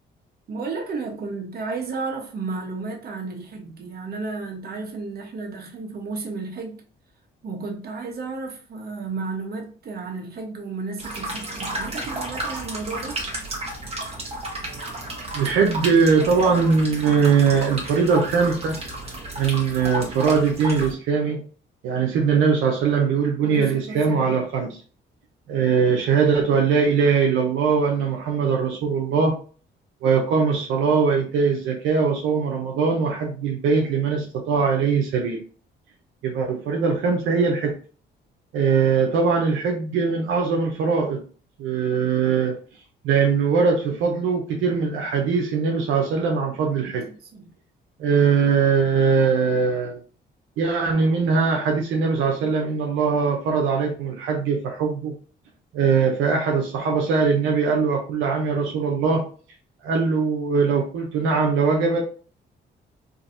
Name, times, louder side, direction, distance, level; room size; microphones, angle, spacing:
voice 1, 0.5-6.8 7.4-13.2 23.4-24.4 46.8-47.0 47.3-47.5, right 4 dB, 50° right, 1.1 m, -33 dB
Fountain being shut down, 11.0-20.9, right 1 dB, 30° right, 1.3 m, -32 dB
voice 2, 15.3-18.8 19.3-21.4 21.8-24.8 25.5-29.4 30.0-35.4 36.2-37.8 38.5-41.2 41.6-42.6 43.0-47.0 48.0-50.0 50.6-55.1 55.7-59.2 59.8-62.0, right 5 dB, 85° right, 0.7 m, -21 dB
3.8 x 2.7 x 2.6 m
cardioid pair, 90°, 20 cm